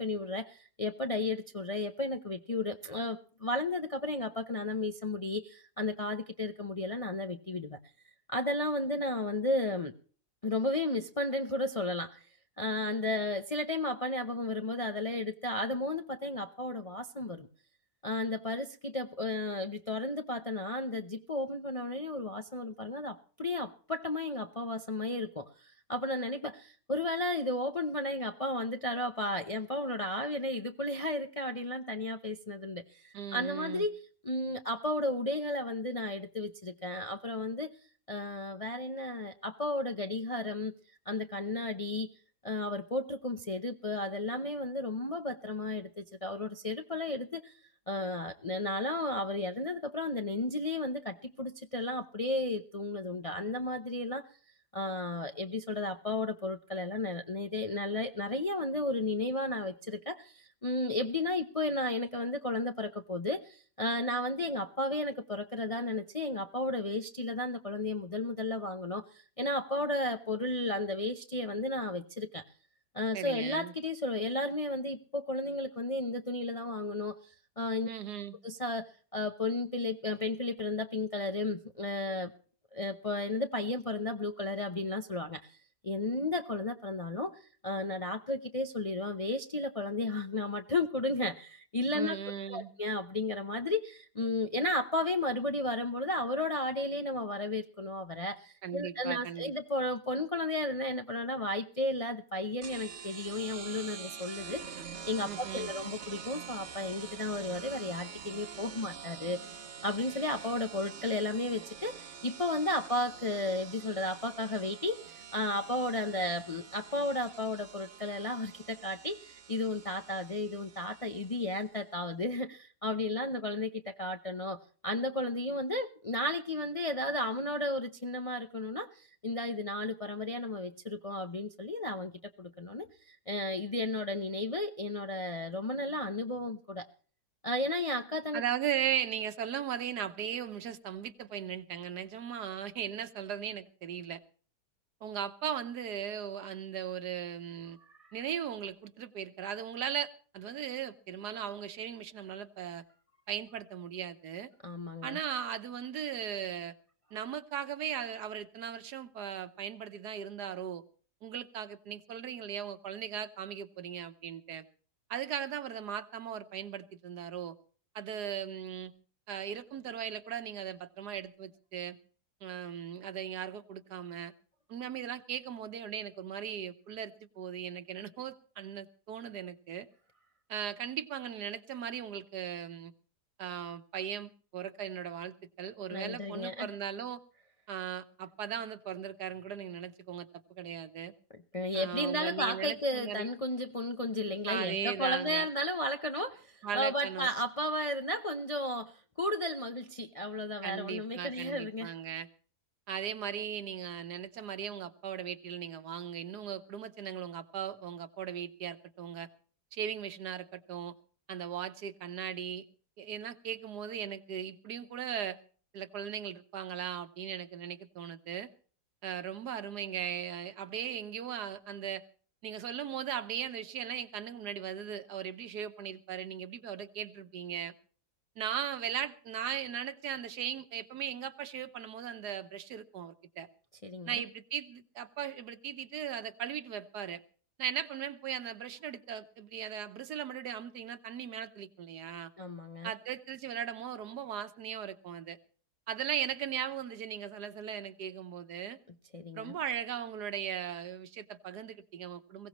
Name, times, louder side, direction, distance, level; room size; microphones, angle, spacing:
voice 1, 0.0-7.8 8.3-9.9 10.4-12.3 12.6-17.5 18.0-34.0 34.2-37.7 38.1-40.7 41.1-42.1 42.4-47.6 47.9-54.3 54.7-72.4 72.9-77.9 78.4-82.3 82.7-85.6 85.8-92.2 92.5-104.8 105.1-109.5 109.8-124.6 124.8-132.1 132.4-136.8 137.4-138.4 147.9-148.1 154.6-155.2 185.9-186.7 191.5-201.9 233.8-234.2 242.4-242.9 249.1-249.5, left 2 dB, 35° left, 0.5 m, -33 dB
voice 2, 33.1-33.8 73.1-73.7 77.9-78.3 91.9-92.7 98.6-99.5 105.2-105.7 138.3-144.2 145.0-147.8 148.1-152.8 153.3-154.5 155.0-156.7 157.1-160.8 161.2-164.6 165.1-167.6 167.9-168.9 169.3-172.0 172.4-174.3 174.7-179.9 180.5-182.9 183.4-187.2 187.7-191.1 191.7-193.3 194.5-195.5 196.6-197.3 200.6-202.3 202.9-209.3 209.7-211.0 211.3-212.6 213.0-215.4 215.7-218.5 219.0-222.0 222.4-227.7 228.4-233.5 234.1-237.2 237.6-242.3 242.8-245.4 245.9-248.8 249.3-252.5, right 9 dB, 70° right, 1.5 m, -38 dB
sound 1, 102.6-121.8, right 7 dB, 50° right, 1.0 m, -46 dB
21.5 x 16.5 x 3.1 m
omnidirectional pair, 1.8 m